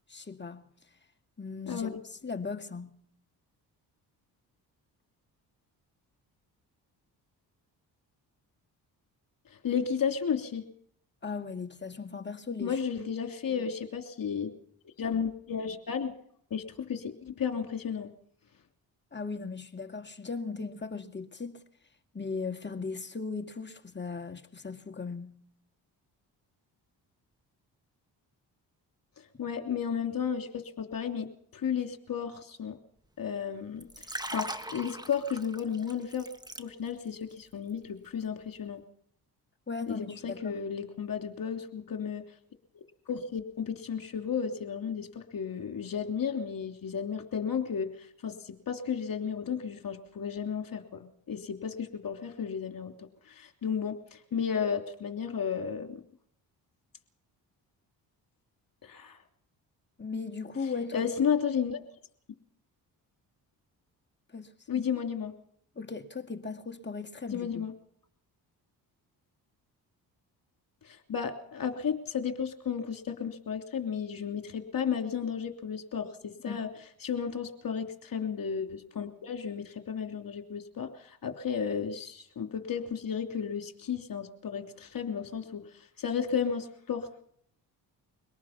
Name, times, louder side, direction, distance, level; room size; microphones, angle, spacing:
voice 1, 0.1-0.6 1.4-2.9 11.2-13.1 13.5-13.7 19.1-21.6 22.1-25.3 39.7-40.6 60.0-61.1 64.3-64.9 65.8-67.7 76.5-76.6, left 4 dB, 25° left, 2.2 m, -38 dB
voice 2, 9.5-10.6 12.6-14.5 15.0-16.1 16.5-18.1 29.4-32.8 33.2-33.9 34.3-36.3 36.6-38.8 39.9-42.2 42.7-47.9 48.2-56.0 58.8-59.2 60.9-61.8 64.7-65.3 67.3-67.7 70.8-76.7 77.0-85.7 86.0-87.2, left 7 dB, 50° left, 3.1 m, -33 dB
Liquid, 33.8-37.1 37.4-37.7, right 1 dB, 10° right, 1.9 m, -40 dB
24.0 x 18.5 x 5.9 m
supercardioid pair, 55°, 43 cm